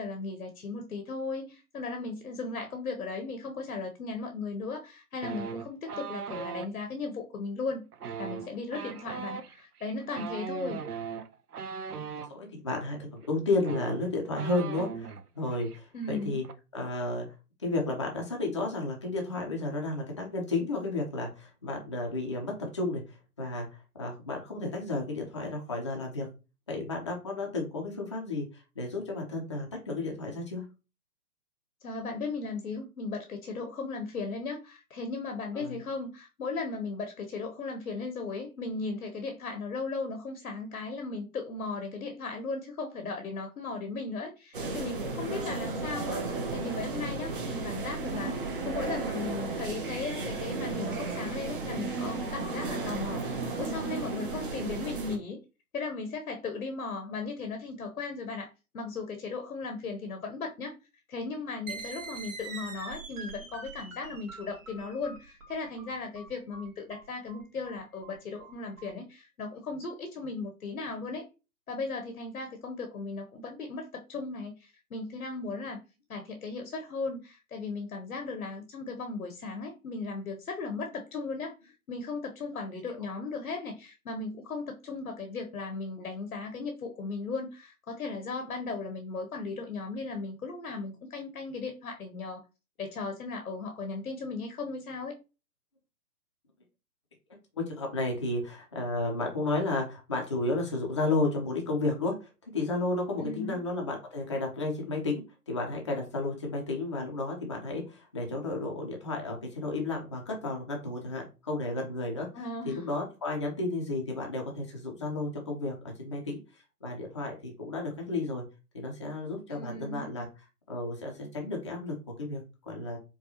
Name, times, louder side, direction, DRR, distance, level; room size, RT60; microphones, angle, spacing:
voice 1, 0.0-7.8 8.2-10.8 15.9-16.4 31.8-55.4 55.7-60.8 61.1-71.3 71.7-75.8 76.1-92.4 92.8-95.1 103.2-103.6 112.3-112.8 119.5-120.1, left 3 dB, 70° left, 5 dB, 0.8 m, -37 dB
sound 1, 5.2-6.7 7.9-12.3 13.2-13.3 13.6-15.2 15.5-15.8 16.0-16.5, right 6 dB, 75° right, 0.6 m, -39 dB
voice 2, 12.3-16.4 16.7-17.2 17.6-23.0 23.4-26.3 26.7-30.6 35.5-35.8 97.5-112.3 112.6-116.4 116.8-118.4 118.7-120.3 120.7-123.0, left 2 dB, 20° left, 0 dB, 0.5 m, -32 dB
sound 2, 44.5-55.2, right 3 dB, 35° right, 0.8 m, -34 dB
sound 3, 61.7-68.9, right 4 dB, 60° right, 1.3 m, -44 dB
4.8 x 2.3 x 2.7 m, 0.30 s
figure-of-eight pair, 135°, 45 cm